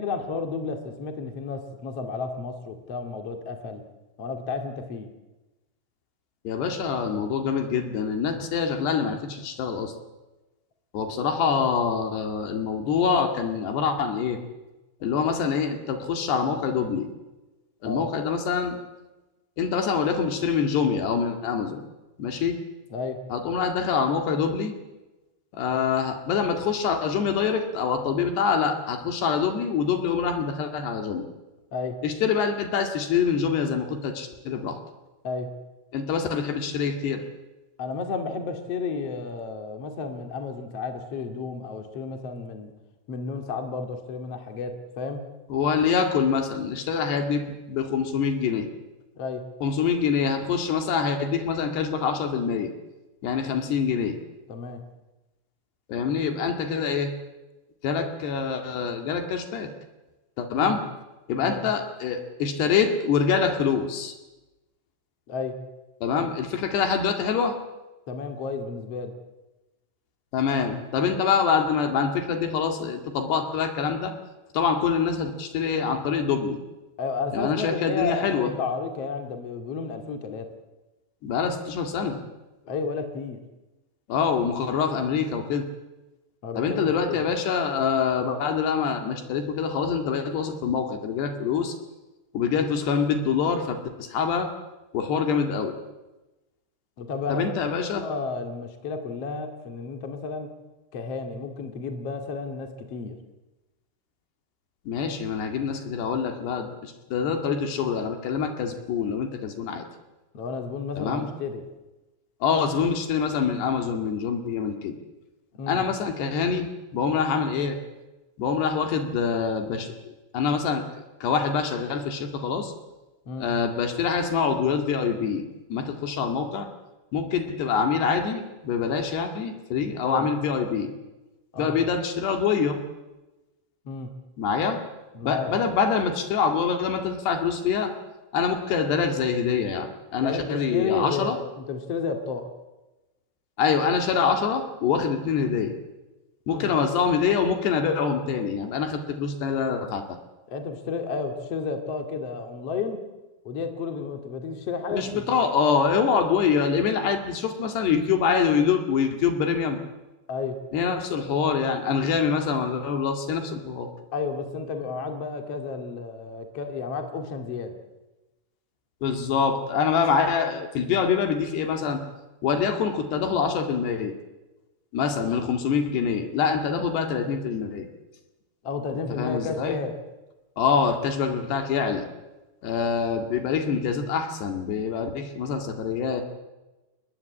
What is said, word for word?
كده عن حوار دوجلاس، سمعت ان في ناس اتنصب عليها في مصر وبتاع والموضوع اتقفل، وانا كنت عارف انت فيه. يا باشا الموضوع جامد جدا، الناس هي شغلها اللي ما عرفتش تشتغل اصلا. هو بصراحة آه، الموضوع كان عبارة عن ايه؟ اللي هو مثلا ايه، انت بتخش على موقع دوبلي. اه. الموقع ده مثلا انت مثلا وليكن بتشتري من جوميا او من امازون، ماشي؟ ايوه. هتقوم رايح داخل على موقع دوبلي. آه بدل ما تخش على جوميا دايركت او على التطبيق بتاعها، لا هتخش على دوبلي، ودوبلي يقوم رايح مدخلك على جوميا. ايوه. اشتري بقى اللي انت عايز تشتريه من جوميا زي ما كنت هتشتري براحتك. ايوه. انت مثلا بتحب تشتري كتير؟ انا مثلا بحب اشتري آه، مثلا من امازون ساعات اشتري هدوم، او اشتري مثلا من من نون ساعات برضه اشتري منها حاجات، فاهم؟ هو اللي ياكل مثلا اشتري الحاجات دي ب خمسمية جنيه. ايوه. خمسمية جنيه هتخش مثلا هيديك مثلا كاش باك عشرة في المية، يعني خمسين جنيه. تمام. فاهمني؟ يبقى انت كده ايه، جالك آه، جالك كاش باك. تمام. يبقى انت آه، اشتريت ورجالك فلوس. ايوه. تمام. الفكره كده لحد دلوقتي حلوه. تمام، كويس بالنسبه لي. تمام. طب انت بقى بعد ما بعد الفكره دي خلاص انت طبقت بقى الكلام ده، طبعا كل الناس هتشتري ايه عن طريق دوبلي. ايوه، انا يعني انا سمعت شايف ان كده الدنيا هي حلوه. شركه عريقه يعني، ده بيقولوا من ألفين وثلاثة. بقى لها ستاشر سنه. ايوه، ولا كتير. اه، ومقرها في امريكا وكده. انا طب انت بتكلم في دلوقتي يا كده. باشا آه بعد بقى ما ما اشتريت وكده خلاص، انت بقيت واثق في الموقع، انت بيجيلك فلوس، وبيجيلك فلوس كمان بالدولار فبتسحبها، وحوار جامد قوي. طب طب انا انت يا بشوف باشا بقى المشكله كلها في ان انت مثلا كهاني ممكن تجيب مثلا ناس كتير. ماشي، ما انا هجيب ناس كتير اقول لك بقى، ده, ده طريقه الشغل، انا بكلمك كزبون، لو انت كزبون عادي. لو انا زبون مثلا تمام. بشتري. اه، زبون بتشتري مثلا من امازون، من جوميا، من كده. انا امم. مثلا كهاني بقوم رايح اعمل ايه، بقوم رايح واخد آه، بش... انا مثلا كواحد بقى شغال في الشركه خلاص. امم. آه، بشتري حاجه اسمها عضويات في اي بي. ما انت تخش على الموقع، ممكن تبقى عميل عادي ببلاش يعني فري، او اه. عميل في اي بي. في اي بي اه. ده بتشتري عضويه امم. معايا. ب- بدل معاك. بعد لما تشتري عضويه، بدل ما انت تدفع فلوس فيها، انا ممكن اديلك زي هديه. يعني انا يعني انت شاري بتشتري زي عشرة. انت بتشتري زي بطاقه. ايوه، انا شاري عشرة وواخد اتنين هديه. ممكن امم. اوزعهم هديه وممكن ابيعهم تاني، يعني يبقى انا خدت فلوس تاني ده دفعتها. يعني انت بتشتري، ايوه بتشتري زي بطاقه كده اونلاين، وديت كل ما تبقى تيجي تشتري حاجه مش بتدفع. بطاقه، اه هو عضويه الايميل عادي. شفت مثلا يوتيوب عادي ويوتيوب ويوتيوب بريميوم، ايوه. هي نفس الحوار. يعني انغامي مثلا ولا انغامي بلس، هي نفس الحوار. ايوه، بس انت بيبقى معاك بقى كذا ال- ك- يعني معاك اوبشن زياده. بالظبط. انا بقى معايا في البي اي بي بقى بيديك ايه مثلا، وليكن كنت هتاخد عشرة في المية مثلا من خمسمية جنيه، لا انت هتاخد بقى تلاتين في المية. او انت فاهم تلاتين في المية كاش ازاي؟ باك. اه، الكاش باك بتاعك يعلى. آه بيبقى ليك امتيازات احسن، بيبقى ليك مثلا سفريات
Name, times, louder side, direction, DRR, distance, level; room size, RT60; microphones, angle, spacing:
voice 1, 0.0-3.8 4.2-5.1 17.8-18.1 22.9-23.2 31.7-32.0 35.2-35.5 37.8-42.7 43.1-45.2 49.1-49.4 54.5-54.8 60.6-60.8 61.4-61.6 65.3-65.5 68.1-69.1 77.0-80.5 82.7-83.4 86.4-87.2 97.0-97.5 97.8-100.5 100.9-103.2 110.3-111.6 115.5-115.8 123.3-123.5 130.0-130.3 131.5-131.8 133.8-134.1 135.1-135.5 140.2-142.5 146.5-146.7 150.5-153.0 153.4-155.3 160.3-160.6 164.1-167.7 175.2-175.5 178.6-179.9, left 5 dB, 40° left, 5 dB, 2.7 m, -32 dB
voice 2, 6.5-9.9 10.9-14.4 15.0-17.1 17.8-18.8 19.6-21.8 22.2-22.6 23.3-24.7 25.5-31.3 32.0-34.8 35.9-37.2 45.5-48.7 49.6-52.7 53.2-54.2 55.9-57.1 57.8-59.7 60.4-60.8 61.3-64.1 66.0-67.6 70.3-74.1 74.5-76.6 77.3-78.5 81.2-82.2 84.1-85.6 86.5-91.7 92.3-94.5 94.9-95.7 97.3-98.1 104.9-109.9 111.0-111.3 112.4-115.0 115.7-117.8 118.4-120.9 121.2-122.7 123.4-125.4 125.7-126.7 127.1-130.9 131.6-132.8 134.4-134.8 135.2-137.9 138.3-141.4 143.6-145.8 146.5-150.2 154.9-159.8 160.7-163.9 169.0-172.0 172.4-174.1 174.9-177.9 179.2-179.8 180.6-182.1 182.6-186.2, left 6 dB, 65° left, 5 dB, 4.1 m, -25 dB
29.5 x 21.0 x 8.6 m, 1.1 s
omnidirectional pair, 5.4 m